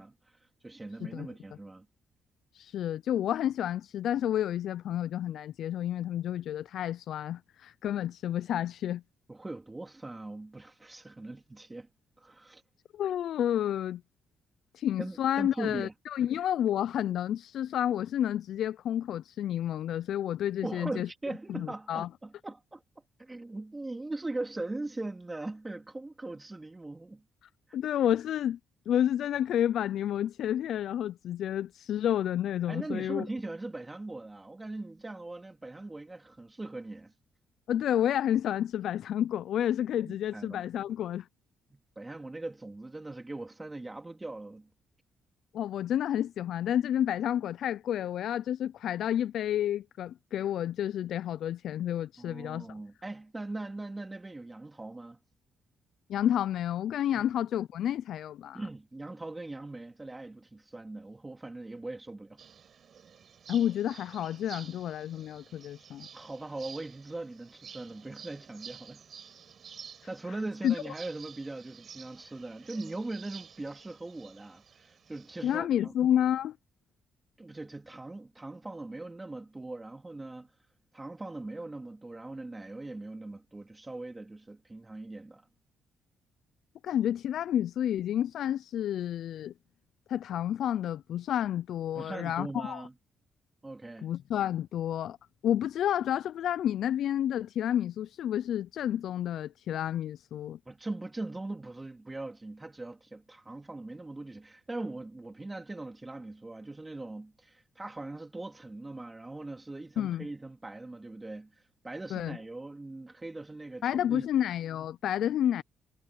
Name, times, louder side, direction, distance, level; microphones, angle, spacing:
voice 1, 0.0-1.9 9.3-11.9 12.2-12.6 15.0-15.9 20.6-22.8 23.2-27.2 27.7-27.8 32.7-37.1 40.0-40.6 41.7-44.7 52.2-55.2 57.2-57.3 58.5-62.4 66.1-69.0 70.1-75.9 77.4-80.5 80.9-85.5 91.9-92.9 93.6-94.1 100.7-114.2, right 2 dB, 15° right, 2.6 m, -40 dB
voice 2, 2.5-9.0 12.9-14.0 14.7-21.1 21.5-22.1 27.7-28.6 28.9-33.3 37.7-41.3 45.5-52.7 56.1-58.6 63.5-66.1 70.3-70.4 70.6-70.9 75.4-76.6 86.8-89.5 90.1-92.8 94.0-95.2 95.4-100.6 110.0-110.3 112.1-112.4 113.8-115.6, left 10 dB, 70° left, 0.4 m, -30 dB
sound 1, 62.4-75.6, right 7 dB, 55° right, 4.9 m, -51 dB
cardioid pair, 90°, 0 cm